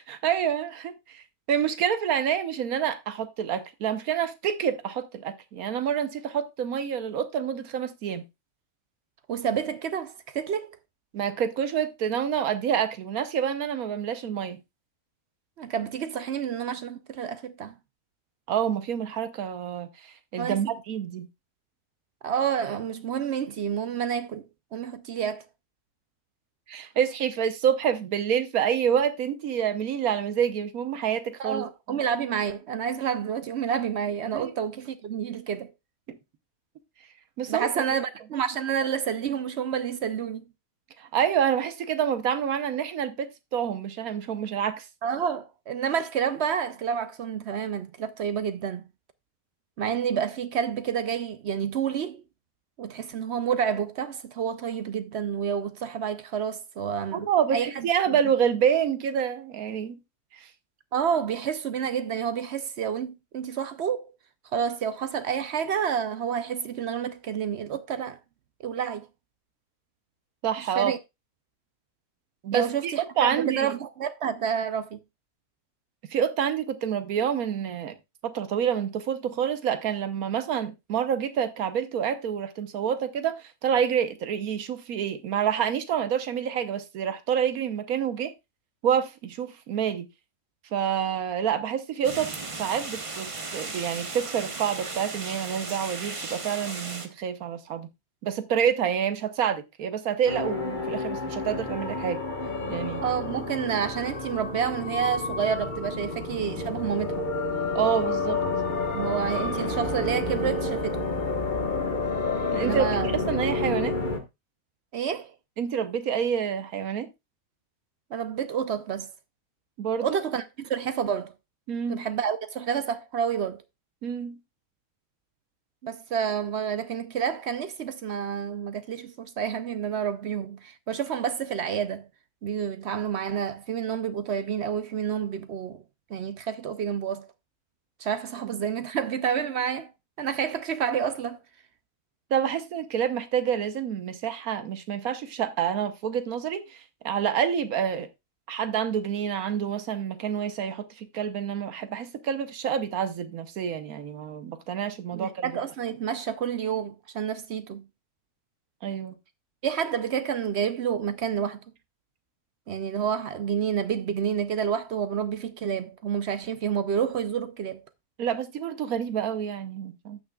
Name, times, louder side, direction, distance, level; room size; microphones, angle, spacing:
voice 1, 0.0-8.2 11.1-14.6 18.5-21.3 26.7-32.0 34.3-34.5 37.4-37.7 41.0-44.9 57.1-60.0 60.4-60.5 70.4-70.9 72.4-73.7 76.1-77.9 78.2-88.3 88.8-90.1 90.7-92.3 92.6-97.9 98.2-102.2 102.7-103.0 107.7-108.4 112.5-114.0 115.6-117.1 119.8-120.2 121.7-122.0 124.0-124.4 142.3-148.1 148.5-155.5 158.8-159.2 168.2-170.2, right 8 dB, 80° right, 1.3 m, -28 dB
voice 2, 9.3-10.7 15.6-17.7 20.4-20.6 22.2-24.5 24.7-25.4 31.4-35.7 37.5-40.4 45.0-48.8 49.8-52.2 52.8-57.3 57.5-57.9 60.9-64.1 64.5-68.2 68.6-69.1 70.8-71.0 72.5-75.0 102.9-107.3 108.9-111.1 112.6-113.1 114.9-115.3 118.1-119.1 120.0-121.3 121.9-123.6 125.8-132.1 132.4-135.8 136.1-137.3 138.0-139.9 140.2-141.4 155.1-157.9 159.6-161.6 162.7-167.8, right 8 dB, 60° right, 0.7 m, -29 dB
sound 1, 92.0-97.1, right 3 dB, 25° right, 0.8 m, -36 dB
sound 2, 100.2-114.2, left 3 dB, 35° left, 1.3 m, -29 dB
14.5 x 6.2 x 2.3 m
omnidirectional pair, 1.5 m